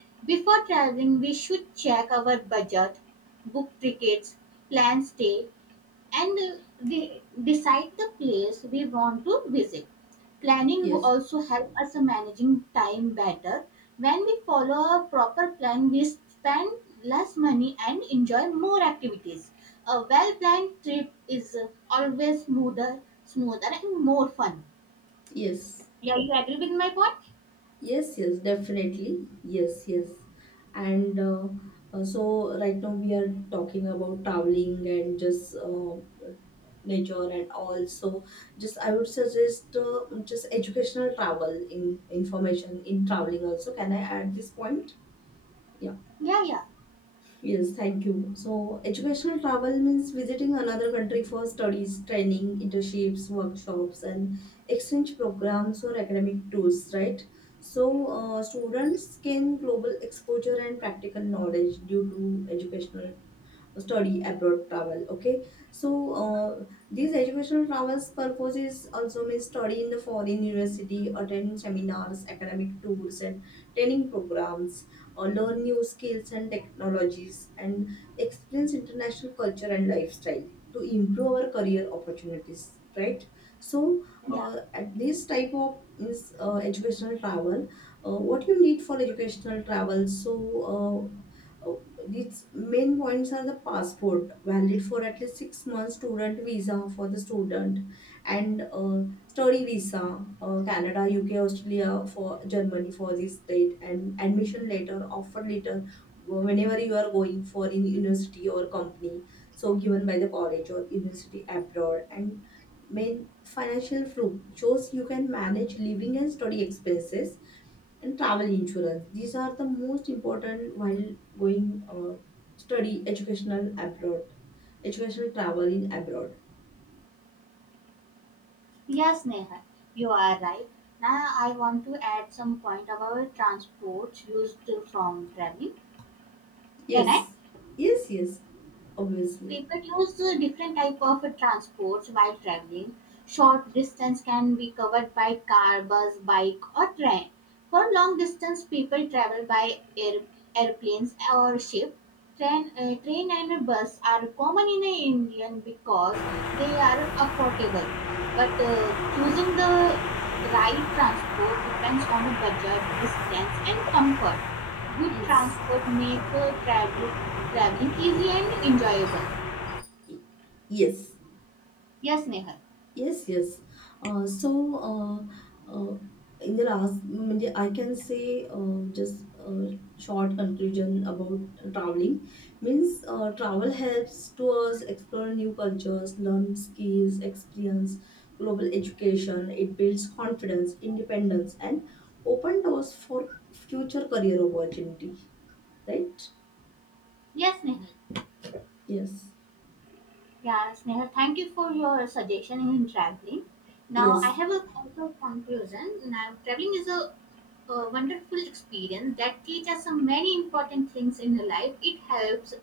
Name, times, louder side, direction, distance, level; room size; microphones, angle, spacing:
voice 1, 0.3-2.9 3.5-4.2 4.7-5.4 6.1-7.1 7.4-9.8 10.4-13.6 14.0-16.1 16.4-16.8 17.0-19.4 19.9-23.0 23.4-24.6 26.0-27.1 46.2-46.6 84.3-84.5 128.9-129.4 130.0-130.6 131.0-135.7 136.9-137.2 139.5-142.9 143.4-147.2 147.7-150.2 150.5-151.9 152.4-155.6 155.9-156.2 156.6-157.9 158.4-160.0 160.4-164.4 165.0-167.1 167.5-169.2 172.0-172.4 197.4-197.8 200.4-203.4 203.9-204.6 205.0-207.1 207.7-208.4 208.7-212.4, right 4 dB, 35° right, 0.4 m, -25 dB
voice 2, 25.3-25.7 27.8-36.3 36.8-44.9 45.8-46.0 47.4-57.3 57.6-63.1 63.7-82.7 82.9-83.2 83.6-91.2 91.6-109.2 109.6-112.6 112.9-117.6 118.0-122.2 122.7-124.3 124.8-126.4 136.9-137.1 137.8-138.4 139.0-139.6 165.1-165.3 168.1-168.3 168.5-168.6 169.1-169.2 170.1-170.2 170.7-171.1 173.0-176.1 176.4-195.2 195.9-196.3 198.9-199.3 204.0-204.3, right 1 dB, 20° left, 1.3 m, -29 dB
sound 1, 156.1-169.8, left 4 dB, 80° left, 0.5 m, -30 dB
3.0 x 2.9 x 2.3 m
head